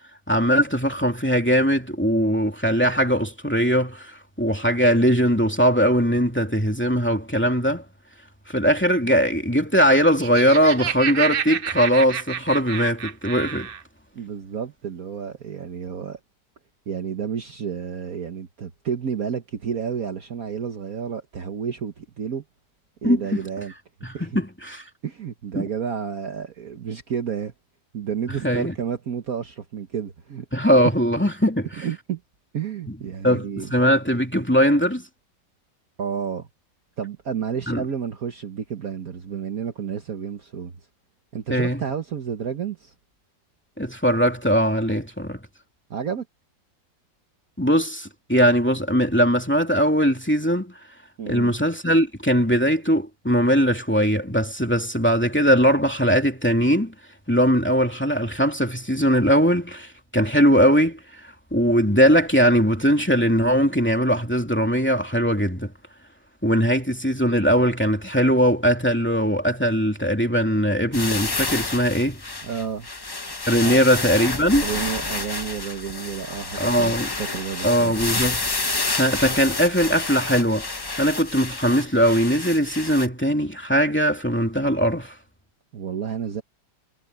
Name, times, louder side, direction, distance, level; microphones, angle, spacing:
voice 1, 0.3-7.8 8.5-13.7 23.0-23.2 24.0-24.8 25.5-25.7 28.4-28.7 30.5-31.9 32.9-33.0 33.2-35.0 37.7-37.8 41.5-41.8 43.8-45.4 47.6-50.7 51.3-56.9 57.3-61.0 61.5-65.7 66.4-72.3 73.5-74.6 76.6-77.1 77.6-78.4 78.9-80.7 81.0-85.2, equal, 5° left, 2.7 m, -20 dB
Laughter, 10.0-13.8, right 8 dB, 85° right, 0.5 m, -29 dB
voice 2, 14.1-16.2 16.9-22.4 23.0-23.7 24.1-24.3 25.0-27.5 27.9-30.4 31.8-32.2 32.5-33.7 36.0-36.5 37.0-40.7 41.3-42.9 45.9-46.3 51.2-51.5 72.4-72.9 73.6-73.8 74.6-78.0 85.7-86.4, right 7 dB, 55° right, 1.6 m, -30 dB
sound 1, 70.9-83.1, left 3 dB, 25° left, 0.5 m, -29 dB
omnidirectional pair, 2.0 m